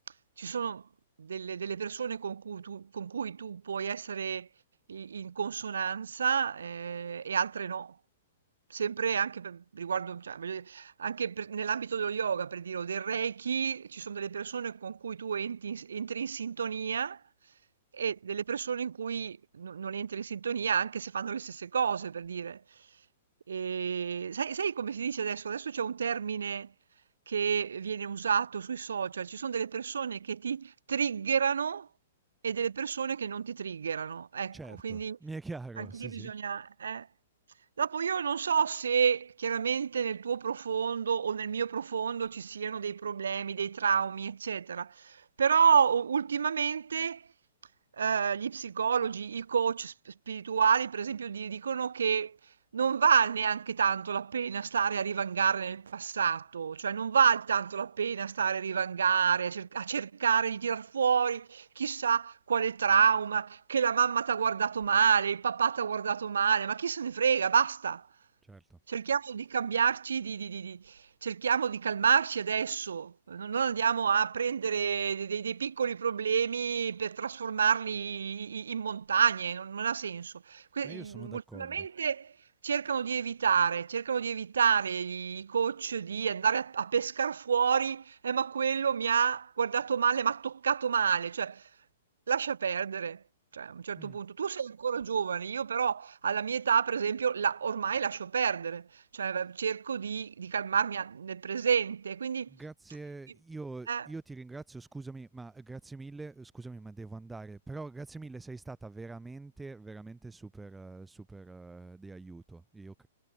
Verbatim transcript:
ci sono delle, delle persone con cui, tu, con cui tu puoi essere in consonanza eh, e altre no. Sempre anche per, riguardo, cioè, anche per, nell'ambito dello yoga, per dire, o del Reiki, ci sono delle persone con cui tu entri, entri in sintonia e delle persone in cui no- non entri in sintonia anche se fanno le stesse cose, per dire. E sai, sai come si dice adesso? Adesso c'è un termine che viene usato sui social, ci sono delle persone che ti triggerano e delle persone che non ti triggerano. Ecco, Certo, quindi mi è chiaro, anche lì sì, sì. bisogna... eh. Dopo io non so se chiaramente nel tuo profondo o nel mio profondo ci siano dei problemi, dei traumi, eccetera, però u- ultimamente eh, gli psicologi, i coach sp- spirituali, per esempio, di- dicono che non vale neanche tanto la pena stare a rivangare nel passato, cioè non vale tanto la pena stare a rivangare, a, cer- a cercare di tirar fuori chissà quale trauma, che la mamma ti ha guardato male, il papà ti ha guardato male, ma chi se ne frega, basta. Certo. Cerchiamo di cambiarci, di, di- di- di- cerchiamo di calmarci adesso, non non andiamo a prendere dei, dei- dei piccoli problemi per trasformarli i- in montagne, non, non ha senso. Ma io Que- sono d'accordo. Ultimamente cercano di evitare, cercano di evitare i i coach di andare a, a pescar fuori, eh, ma quello mi ha guardato male, mi ha toccato male, cioè lascia perdere, cioè a un certo Mm. punto tu sei ancora giovane, io però alla mia età, per esempio, la- ormai lascio perdere, cioè eh, cerco di, di calmarmi a- nel presente, quindi Grazie, io, eh, io ti ringrazio, scusami, ma grazie mille, scusami, ma devo andare, però grazie mille, sei stata veramente, veramente super, eh, super eh, di aiuto. Io c-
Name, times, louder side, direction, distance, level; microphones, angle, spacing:
voice 1, 0.4-0.8 1.2-4.5 4.9-7.9 8.7-17.2 17.9-22.6 23.5-26.7 27.3-31.9 32.4-34.6 34.8-35.2 35.8-37.1 37.8-47.3 48.0-52.4 52.7-68.1 68.9-82.3 82.6-91.7 92.3-93.2 93.5-102.5 103.9-104.1, right 7 dB, 75° right, 1.6 m, -30 dB
voice 2, 34.5-36.3 68.4-68.8 80.8-81.9 94.0-94.2 102.5-113.1, right 3 dB, 5° right, 6.1 m, -44 dB
hypercardioid pair, 115°, 0 cm